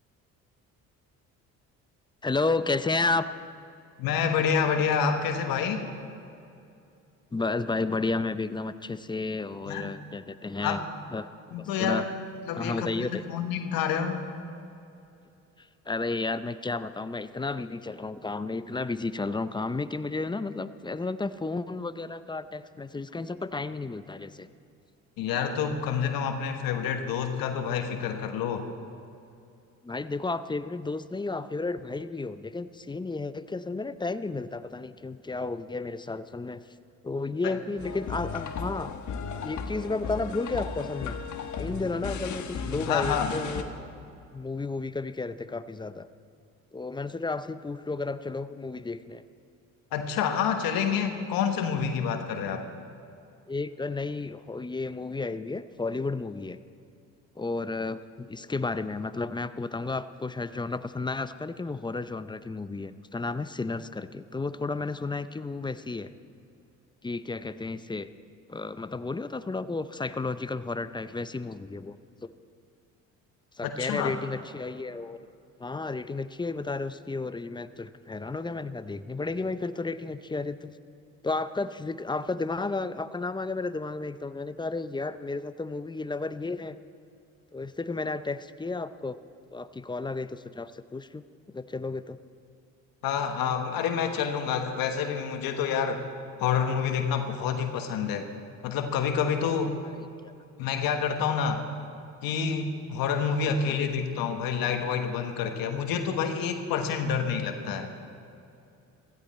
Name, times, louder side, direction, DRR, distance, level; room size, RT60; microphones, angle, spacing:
voice 1, 2.2-3.3 7.3-10.8 11.1-12.1 12.5-13.2 15.6-24.5 29.8-36.6 37.0-39.0 39.4-41.2 41.6-43.9 44.3-46.1 46.7-49.2 53.5-56.6 57.4-66.1 67.0-68.1 68.5-72.0 73.5-75.2 75.6-80.7 81.2-86.8 87.5-89.2 89.5-91.2 91.5-92.2 99.9-100.3 103.5-103.8, left 3 dB, 15° left, 13 dB, 0.5 m, -32 dB
voice 2, 4.0-5.9 9.7-9.9 10.6-10.8 11.5-12.1 12.5-14.2 25.2-28.7 37.4-37.5 42.9-43.3 49.9-52.7 73.6-74.1 93.0-96.0 96.4-98.3 98.6-99.8 100.6-101.6 102.2-107.9, left 7 dB, 75° left, 5 dB, 1.4 m, -28 dB
sound 1, 37.8-43.6, left 5 dB, 55° left, 1.3 m, -35 dB
16.0 x 15.0 x 4.3 m, 2.6 s
supercardioid pair, 70°, 35 cm